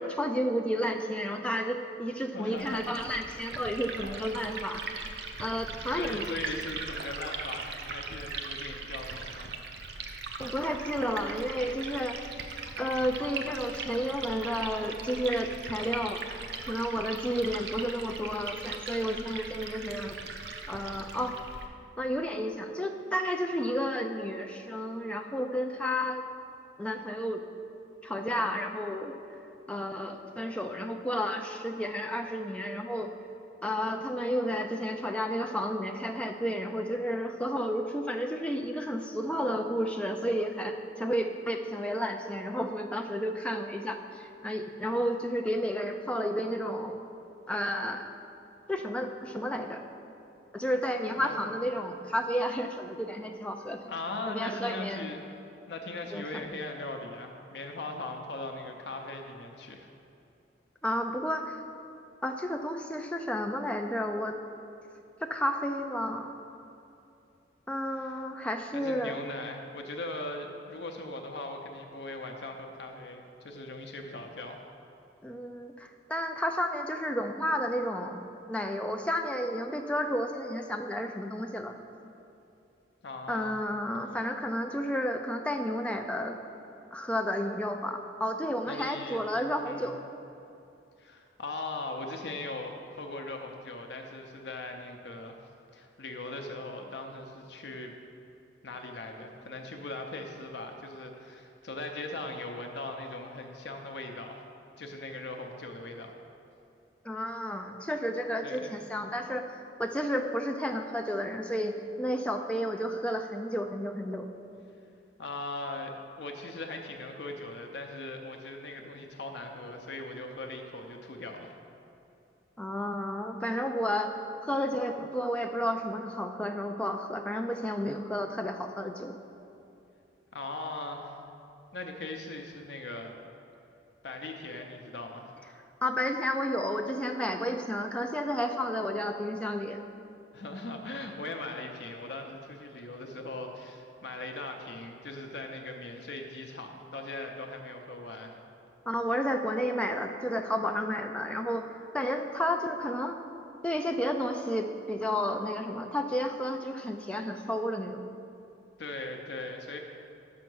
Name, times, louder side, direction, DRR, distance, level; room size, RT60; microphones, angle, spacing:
voice 1, 0.0-4.8 5.4-6.2 10.4-12.2 12.8-16.2 16.7-20.2 20.7-21.3 22.0-26.2 26.8-27.4 28.0-29.1 29.7-33.1 33.6-47.0 47.5-48.1 48.7-49.8 50.5-53.8 54.3-55.1 56.1-56.4 60.8-61.6 62.2-64.4 65.2-66.3 67.7-69.2 75.2-81.7 83.3-86.3 86.9-90.0 107.0-109.4 109.8-114.3 122.6-124.1 124.4-129.2 135.8-139.8 148.9-151.7 151.9-153.1 153.6-158.1, equal, 5° left, 4 dB, 0.4 m, -31 dB
voice 2, 2.3-2.8 5.9-9.5 51.1-51.3 53.9-55.2 55.7-59.9 68.7-74.6 83.0-83.6 88.7-89.2 89.6-89.9 91.0-97.9 98.6-104.4 104.8-106.1 108.4-108.8 115.2-115.9 116.2-121.6 130.3-131.2 131.7-133.1 134.0-135.3 140.3-148.4 158.8-159.8, left 2 dB, 70° left, 4 dB, 0.6 m, -39 dB
Liquid, 2.6-21.7, right 4 dB, 65° right, 0.6 m, -39 dB
6.2 x 5.7 x 6.1 m, 2.7 s
head